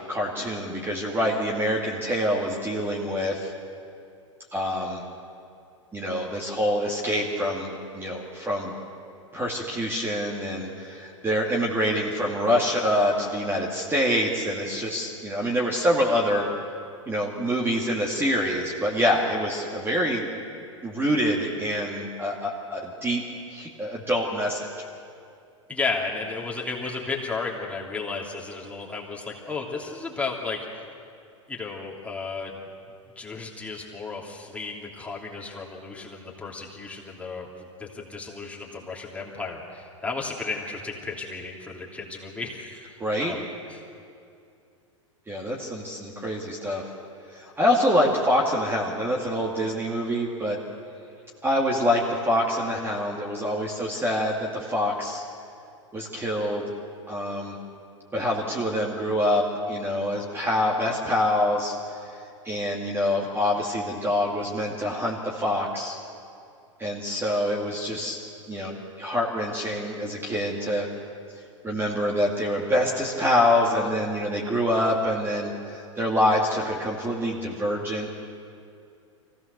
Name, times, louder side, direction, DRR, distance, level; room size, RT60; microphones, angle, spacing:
voice 1, 0.1-3.5 4.5-5.0 5.9-8.7 9.3-16.5 17.1-20.2 20.8-23.2 23.5-24.7 43.0-43.3 45.3-46.8 47.3-50.6 51.4-55.2 55.9-56.7 57.1-57.6 58.1-61.8 62.0-66.0 66.8-68.2 68.5-70.9 71.6-78.1, equal, 15° right, -2 dB, 2.4 m, -26 dB
voice 2, 25.7-30.8 31.5-32.6 33.2-43.4 43.7-43.8, left 4 dB, 10° left, -3 dB, 3.0 m, -33 dB
24.0 x 16.5 x 6.8 m, 2.5 s
hypercardioid pair, 100°, 17 cm